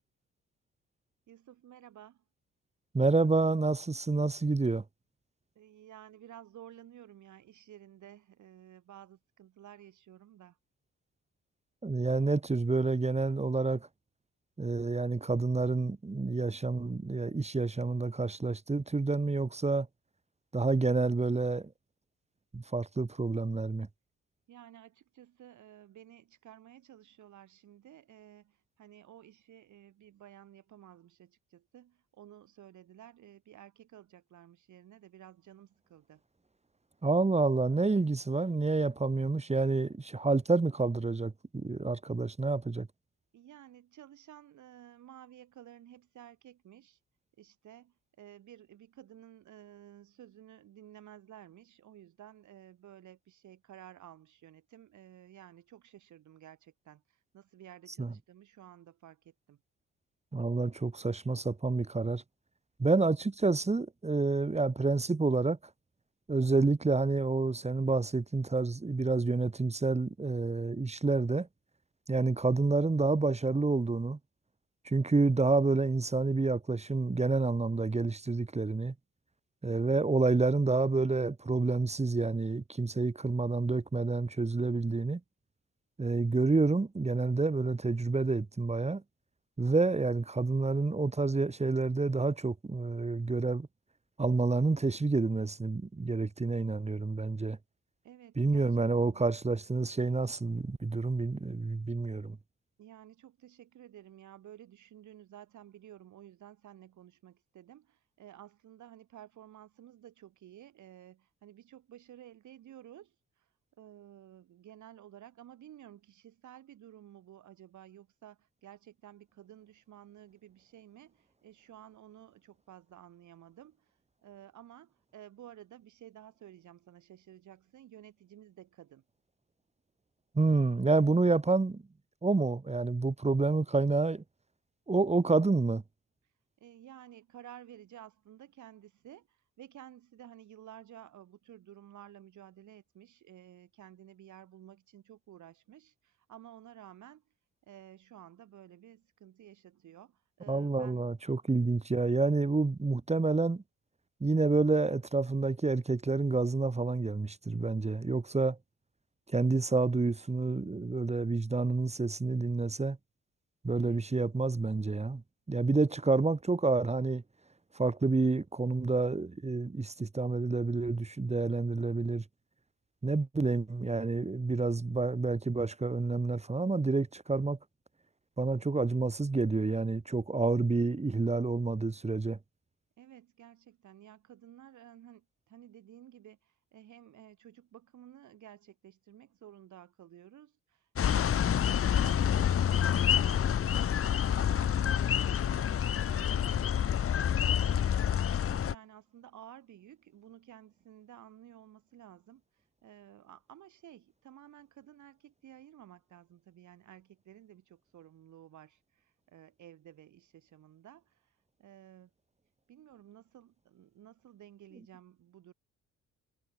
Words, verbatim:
Yusuf merhaba. Merhaba, nasılsın, nasıl gidiyor? Ee, Yani biraz zorlanıyorum ya iş yerinde e, bazı sıkıntılar yaşıyorum da. Yani ne tür böyle genel olarak e, yani kadınların yaşam ya iş yaşamında karşılaştığı türden mi yoksa daha genel böyle farklı problemler mi? Yani açıkçası e, beni çıkarmaya çalışıyorlar şimdi. E, hani o işi e, bir bayan yapamazmış açıkçası. Onu söylediler. E, bir erkek alacaklarmış yerine de biraz canım sıkıldı. Allah Allah, ne ilgisi var? Niye yapamıyormuş? Yani şey, halter mi kaldıracak e, arkadaş ne yapacak? Yani çalışan e, mavi yakaların hepsi erkekmiş. İşte e, bir bir kadının e, sözünü dinlemezlermiş. O yüzden e, böyle bir şey karar almış yönetim. E, yani çok şaşırdım gerçekten. Nasıl bir yerde Sa- çalıştığımı şu anda fark ettim. Allah çok saçma sapan bir karar. Ben açıkçası e, yani prensip olarak özellikle hani o senin bahsettiğin tarz biraz yönetimsel e, işlerde yani kadınların daha başarılı olduğunu çünkü daha böyle insani bir yaklaşım genel anlamda geliştirdiklerini e, ve olayların daha böyle problemsiz yani kimseyi kırmadan dökmeden çözülebildiğini e, görüyorum. Genelde böyle tecrübe de ettim bayağı. Ve yani kadınların o tarz ya- şeylerde daha çok e, görev almalarının teşvik edilmesini gerektiğine inanıyorum bence. Evet, Bilmiyorum yani o gerçekten. karşılaştığınız şey nasıl bir durum bil- bilmiyorum. Yani çok teşekkür ederim ya. Böyle düşündüğünü zaten biliyorum. O yüzden seninle konuşmak istedim. Eee, aslında hani performansımız da çok iyi. Eee, hani birçok başarı elde ediyoruz. Eee, genel olarak ama bilmiyorum kişisel bir durum mu bu acaba yoksa gerçekten bir kadın düşmanlığı gibi bir şey mi? E, şu an onu çok fazla anlayamadım. Eee, ama e, bu arada bir şey daha söyleyeceğim sana şaşıracaksın. Yöneticimiz de kadın. Hmm, yani bunu yapan o mu? Yani bu problemin kaynağı o, o kadın mı? Eee, yani karar verici aslında kendisi ve kendisi de hani yıllarca e, bu tür durumlarla mücadele etmiş, eee, kendine bir yer bulmak için çok uğraşmış ama ona rağmen eee, şu anda böyle bir sıkıntı yaşatıyor. Eee, Allah ben Allah çok ilginç ya. Yani bu muhtemelen yine böyle etrafındaki erkeklerin gazına falan gelmiştir bence. Yoksa kendi sağduyusunu böyle vicdanının sesini dinlese böyle bir şey yapmaz bence ya. Ya bir de çıkarmak çok ağır. Hani farklı bir konumda e, istihdam edilebilir, düşün, değerlendirilebilir. Ne bileyim yani biraz ba- belki başka önlemler falan ama direkt çıkarmak bana çok acımasız geliyor. Yani çok ağır bir ihlal olmadığı sürece. Evet, gerçekten. Ya kadınlar e, hani, hani dediğin gibi e, hem e, çocuk bakımını gerçekleştirmek zorunda kalıyoruz. Hem de yani aslında ağır bir yük. Bunu kendisinde anlıyor olması lazım. Ee, ama şey tamamen kadın erkek diye ayırmamak lazım tabii. Yani erkeklerin de birçok sorumluluğu var e, evde ve iş yaşamında. Ee, bilmiyorum nasıl nasıl dengeleyeceğim bu durumu.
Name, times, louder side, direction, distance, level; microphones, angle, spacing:
voice 1, 1.3-2.2 5.6-10.6 24.5-36.2 43.3-47.0 47.4-59.6 98.0-98.7 99.0-99.2 102.8-113.5 113.8-129.0 136.6-147.2 147.7-151.1 163.7-164.1 183.0-196.8 197.3-198.1 198.4-212.1 212.7-215.5, right 12 dB, 75° right, 7.0 m, -53 dB
voice 2, 2.9-4.8 11.8-13.9 14.6-19.9 20.5-21.7 22.5-23.9 37.0-42.9 58.0-58.1 60.3-62.2 62.8-65.6 66.3-71.5 72.1-74.2 74.8-78.9 79.6-85.2 86.0-89.0 89.6-93.7 94.2-97.6 98.4-102.4 130.3-131.8 132.2-134.2 134.9-135.8 150.5-153.6 154.2-158.6 159.3-163.0 163.6-165.2 165.5-167.2 167.7-172.2 173.0-177.6 178.4-182.4, right 3 dB, 20° right, 2.6 m, -29 dB
sound 1, 191.0-198.7, left 9 dB, 45° left, 1.1 m, -27 dB
cardioid pair, 90°, 30 cm